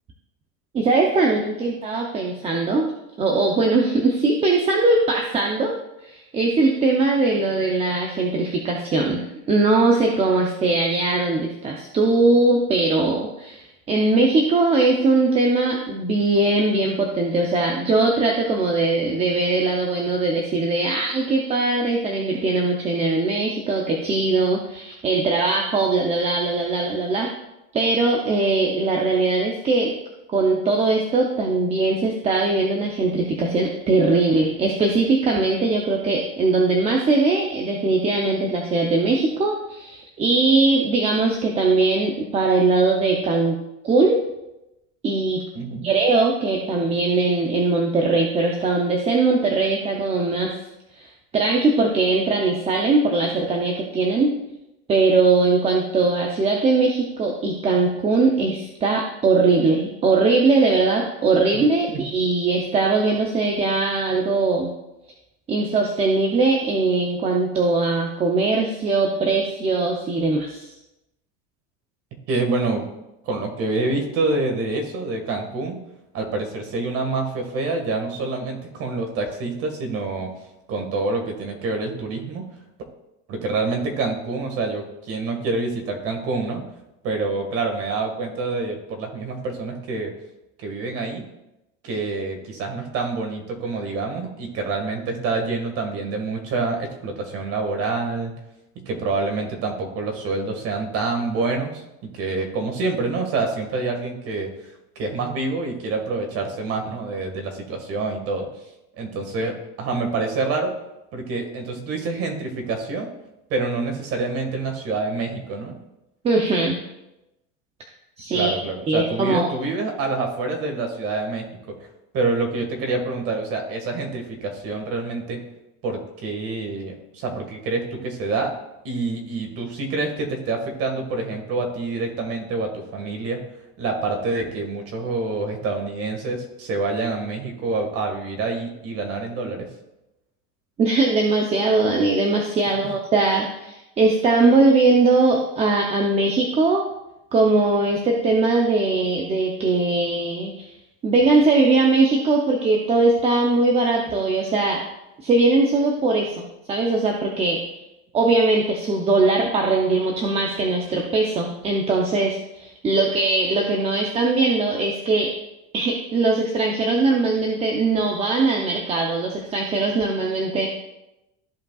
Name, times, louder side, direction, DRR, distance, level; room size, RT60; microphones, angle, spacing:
voice 1, 0.7-2.9 3.2-5.7 6.0-27.3 27.7-29.9 30.3-43.6 43.8-44.2 45.0-45.4 45.8-50.6 51.0-54.3 54.9-64.7 65.5-70.7 116.2-116.8 118.2-118.5 118.9-119.5 140.8-146.8 147.3-150.7 151.0-154.8 155.2-157.6 158.1-165.3 165.7-170.7, right 3 dB, 20° right, 0 dB, 0.6 m, -20 dB
voice 2, 45.5-46.0 61.9-62.0 72.3-72.8 73.2-75.8 76.1-80.3 80.7-82.5 83.3-86.6 87.0-90.1 90.6-91.2 91.8-98.3 98.8-104.5 105.0-108.5 109.0-110.7 111.1-113.1 113.5-115.7 118.3-121.5 122.1-125.4 125.8-128.5 128.8-133.4 133.8-139.7, right 3 dB, 40° right, 3 dB, 1.7 m, -27 dB
14.0 x 5.2 x 2.3 m, 0.91 s
cardioid pair, 155°, 35 cm